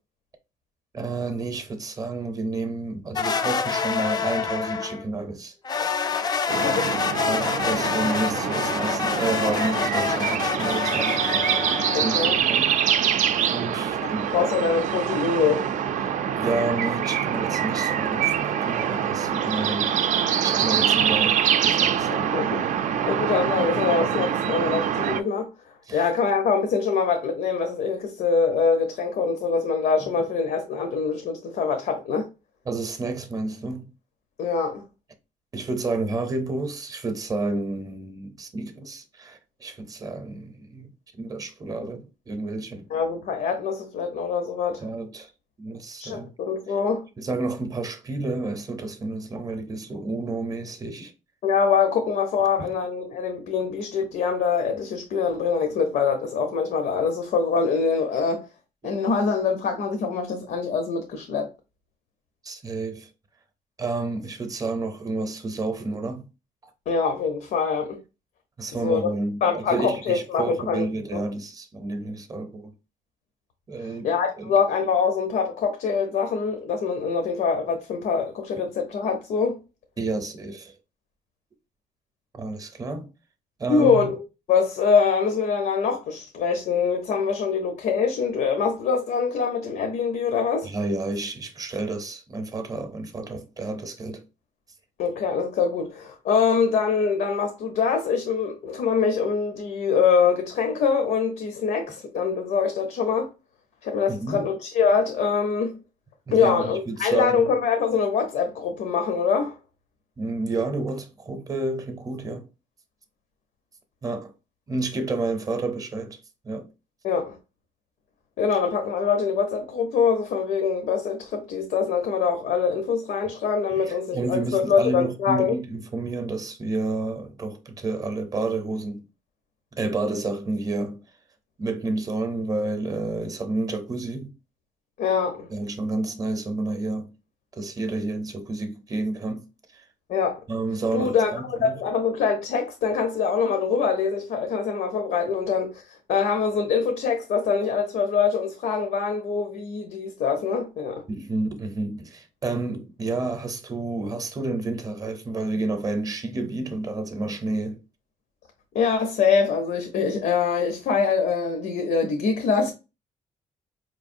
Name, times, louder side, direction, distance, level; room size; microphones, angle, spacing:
voice 1, 0.9-5.5 7.3-11.3 12.0-12.8 13.5-14.4 16.0-22.3 25.9-26.1 32.7-33.9 35.5-42.9 44.8-45.3 45.6-46.3 47.2-51.1 62.4-63.1 63.8-66.3 68.6-72.7 73.7-74.1 74.4-74.5 80.0-80.7 82.3-83.1 83.6-84.1 90.6-94.2 104.1-104.5 106.3-107.5 110.2-112.4 114.0-114.3 114.7-116.2 116.4-116.6 123.7-129.1 129.7-131.0 131.6-134.4 135.5-137.1 137.5-139.5 139.7-139.8 140.5-141.8 151.1-157.8, right 3 dB, 25° right, 0.7 m, -30 dB
sound 1, 3.1-5.0 5.6-12.4, left 6 dB, 30° left, 0.3 m, -26 dB
sound 2, 6.5-25.2, right 9 dB, 60° right, 0.4 m, -24 dB
voice 2, 11.9-12.4 14.3-15.7 22.1-22.6 23.1-25.5 25.9-32.3 34.4-34.8 42.9-44.8 46.0-47.0 51.4-58.5 58.8-61.5 66.9-68.0 68.8-69.1 69.4-70.8 71.1-71.2 74.0-79.6 83.7-84.2 84.5-90.7 95.0-103.3 103.8-105.8 106.3-109.5 117.0-117.4 118.4-125.6 135.0-135.5 140.1-140.4 140.9-145.8 146.1-151.0 158.7-162.7, left 5 dB, 80° left, 0.8 m, -24 dB
4.7 x 3.1 x 2.5 m
cardioid pair, 165°, 14 cm